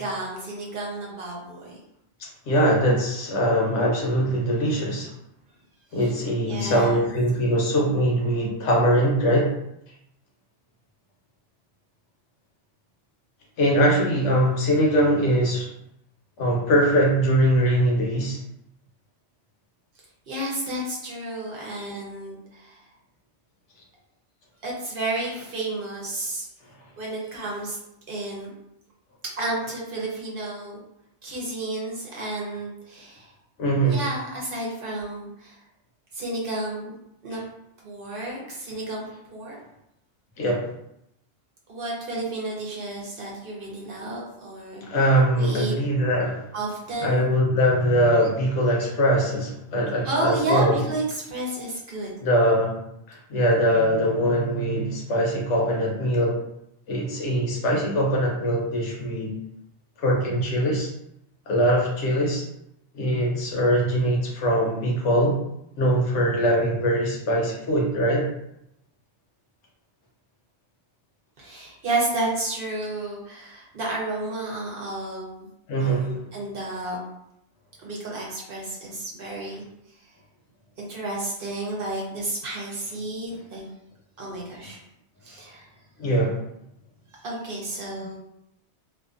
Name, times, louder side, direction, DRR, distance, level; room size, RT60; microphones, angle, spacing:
voice 1, 0.0-1.7 6.0-6.1 6.4-7.0 20.3-22.8 24.6-26.5 27.0-27.8 28.1-28.5 29.2-30.8 31.2-33.3 33.9-35.6 36.1-36.9 37.2-37.4 37.8-39.5 41.7-44.8 45.4-45.7 46.5-47.3 50.0-52.1 71.4-75.5 75.8-77.0 77.8-79.6 80.8-83.6 84.2-84.8 85.2-85.7 87.2-88.2, right 2 dB, 55° right, -3 dB, 0.8 m, -31 dB
voice 2, 2.5-5.1 5.9-9.5 13.6-15.7 16.4-18.4 33.6-34.0 40.4-40.7 44.8-46.4 47.0-50.8 52.2-52.8 53.1-56.4 56.9-59.3 60.0-60.9 61.5-62.4 62.9-65.4 65.8-68.2 75.7-76.1 86.0-86.4, equal, 80° left, -2 dB, 1.1 m, -22 dB
2.5 x 2.5 x 2.4 m, 0.81 s
omnidirectional pair, 1.2 m